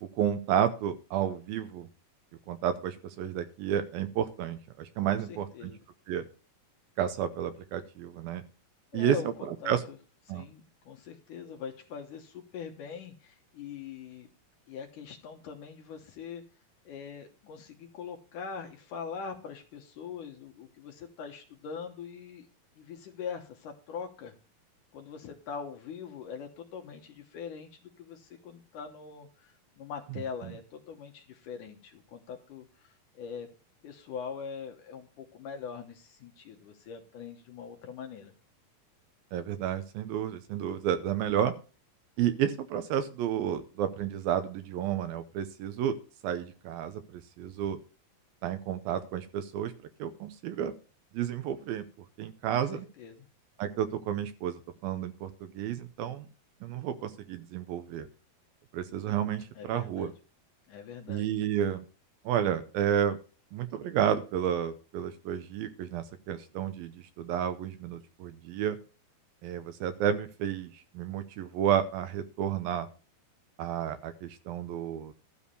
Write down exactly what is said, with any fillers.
o contato ao vivo e o contato com as pessoas daqui é é importante. Acho que é Com mais importante certeza. do que ficar só pelo aplicativo, né. E É, esse é o o processo contato hã. sim, com certeza, vai te fazer super bem, e e a questão também de você, eh, conseguir colocar e falar para as pessoas o o que você está estudando e e vice-versa. Essa troca, quando você está ao vivo, ela é totalmente diferente do que você quando está no numa tela, Uhum. é totalmente diferente. O contato, eh, pessoal é é um pouco melhor nesse sentido, você aprende de uma outra maneira. É verdade, sem dúvida, sem dúvida, é é melhor. E esse é o processo do do aprendizado do idioma, né, eu preciso sair de casa, preciso estar em contato com as pessoas para que eu consiga desenvolver, porque em Com casa, certeza. aqui eu estou com a minha esposa, eu estou falando em português, então eu não vou conseguir desenvolver. Eu preciso realmente ir É para a rua. verdade, é verdade. E, olha, eh, muito obrigado pela pelas tuas dicas nessa questão de de estudar alguns minutos por dia. Eh, você até me fez me motivou a a retornar à à questão do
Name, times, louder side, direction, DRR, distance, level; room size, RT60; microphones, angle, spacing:
voice 1, 0.0-1.9 2.5-5.7 6.1-6.2 7.0-8.4 8.9-9.8 10.3-10.5 30.4-30.5 39.3-41.5 42.2-46.0 46.2-47.8 48.4-49.7 50.0-50.7 51.1-51.9 52.2-52.9 53.6-56.3 56.6-58.1 58.7-60.1 61.1-61.8 62.3-63.2 63.5-68.8 69.4-72.9 73.6-75.1, right 9 dB, 75° right, 10 dB, 2.4 m, -31 dB
voice 2, 5.0-5.8 8.9-10.0 10.3-14.3 14.7-16.4 16.9-22.5 22.8-24.3 24.9-33.5 33.8-38.3 52.5-53.3 59.6-60.1 60.7-61.3, left 6 dB, 65° left, 4 dB, 2.3 m, -42 dB
12.5 x 4.7 x 6.9 m, 0.36 s
omnidirectional pair, 4.5 m